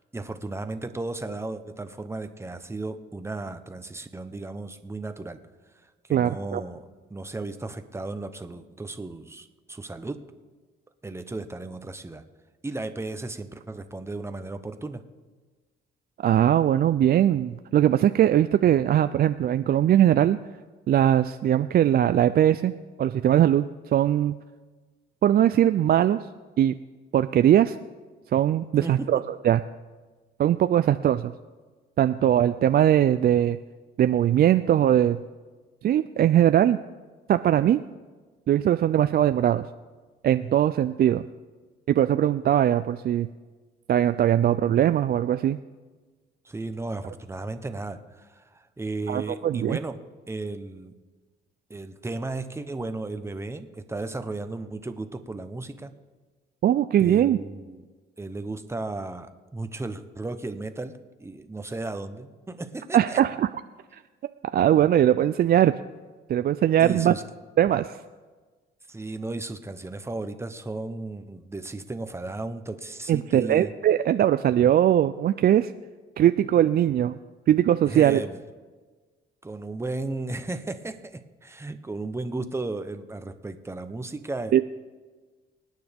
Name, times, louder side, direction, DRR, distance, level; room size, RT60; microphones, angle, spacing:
voice 1, 0.0-5.4 5.8-10.2 11.0-12.2 12.6-15.1 28.8-29.2 46.4-50.0 50.3-50.9 51.7-55.9 57.0-57.8 58.2-63.2 66.8-67.2 68.9-73.7 77.9-78.4 79.4-84.6, right 2 dB, 15° right, 9 dB, 0.9 m, -35 dB
voice 2, 6.1-6.6 16.2-20.4 20.9-22.7 23.0-24.4 25.2-26.2 26.6-26.7 27.1-27.8 28.3-29.6 30.4-31.3 32.0-33.6 34.0-35.2 35.8-36.8 37.3-37.8 38.5-39.7 40.2-41.3 41.9-43.3 43.9-45.6 49.1-49.8 56.6-57.4 62.9-63.5 63.9-64.0 64.5-65.7 66.3-67.1 67.6-68.0 73.1-75.7 76.2-77.2 77.5-78.2 84.5-84.6, right 11 dB, 50° right, 11 dB, 0.4 m, -20 dB
24.5 x 9.4 x 3.5 m, 1.4 s
cardioid pair, 90°, 20 cm